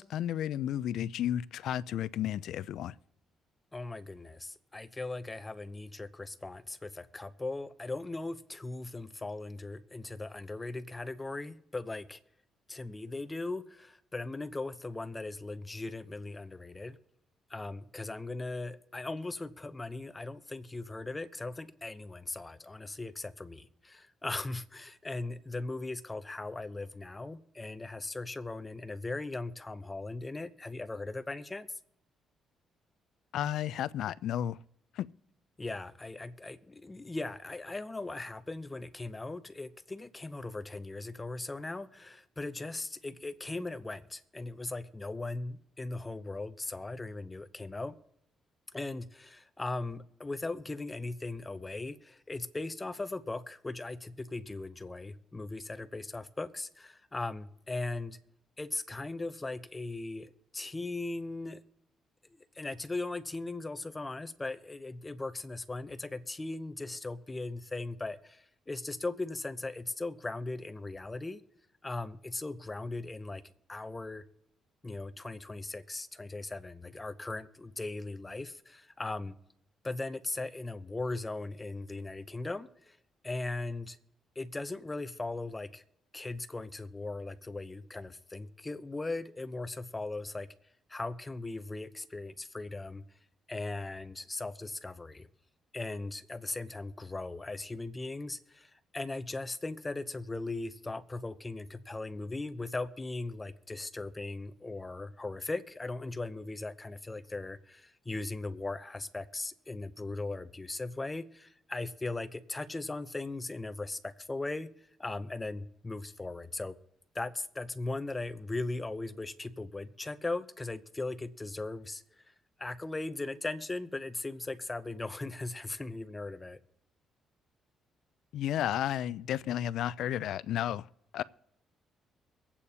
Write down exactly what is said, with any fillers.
underrated movie that you try to recommend to everyone? Oh my goodness. I feel like I have a knee-jerk response with a couple. I don't know if two of them fall under into the underrated category, but like to me they do. But I'm gonna go with the one that is legitimately underrated. Um, because I'm gonna I almost would put money. I don't think you've heard of it because I don't think anyone saw it, honestly, except for me. Um, and the movie is called How I Live Now, and it has Saoirse Ronan and a very young Tom Holland in it. Have you ever heard of it by any chance? I have not. No. Yeah, I, I, I yeah, I, I don't know what happened when it came out. It, I think it came out over ten years ago or so now, but it just it, it came and it went, and it was like no one in the whole world saw it or even knew it came out. And um, without giving anything away, it's based off of a book, which I typically do enjoy movies that are based off books. Um, and it's kind of like a teen, and I typically don't like teen things also, if I'm honest, but it, it, it works in this one. It's like a teen dystopian thing, but it's dystopian in the sense that it's still grounded in reality. Um, it's still grounded in like our, you know, twenty twenty-six, twenty twenty-seven, like our current daily life. Um, but then it's set in a war zone in the United Kingdom, and it doesn't really follow like kids going to war like the way you kind of think it would. It more so follows like how can we re-experience freedom and self-discovery and at the same time grow as human beings. And I just think that it's a really thought-provoking and compelling movie without being like disturbing or horrific. I don't enjoy movies that kind of feel like they're using the war aspects in a brutal or abusive way. I feel like it touches on things in a respectful way, um, and then moves forward. So that's that's one that I really always wish people would check out because I feel like it deserves accolades and attention, but it seems like sadly no one has ever even heard of it. Yeah, I definitely have not heard of that. No. Uh,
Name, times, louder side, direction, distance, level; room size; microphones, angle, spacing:
voice 1, 0.0-2.9 33.3-34.6 35.0-35.1 128.3-130.9 131.1-131.2, left 11 dB, 80° left, 0.3 m, -32 dB
voice 2, 3.7-12.2 12.7-17.0 17.5-31.8 35.6-47.9 48.7-58.2 58.6-61.6 62.6-71.4 71.8-73.4 73.7-74.2 74.8-79.3 79.8-83.0 83.2-84.0 84.4-85.8 86.1-90.5 90.9-93.0 93.5-95.3 95.7-114.7 115.0-116.8 117.1-122.0 122.6-126.6, left 2 dB, 20° left, 0.6 m, -38 dB
24.5 x 8.4 x 2.8 m
cardioid pair, 90°, 0 cm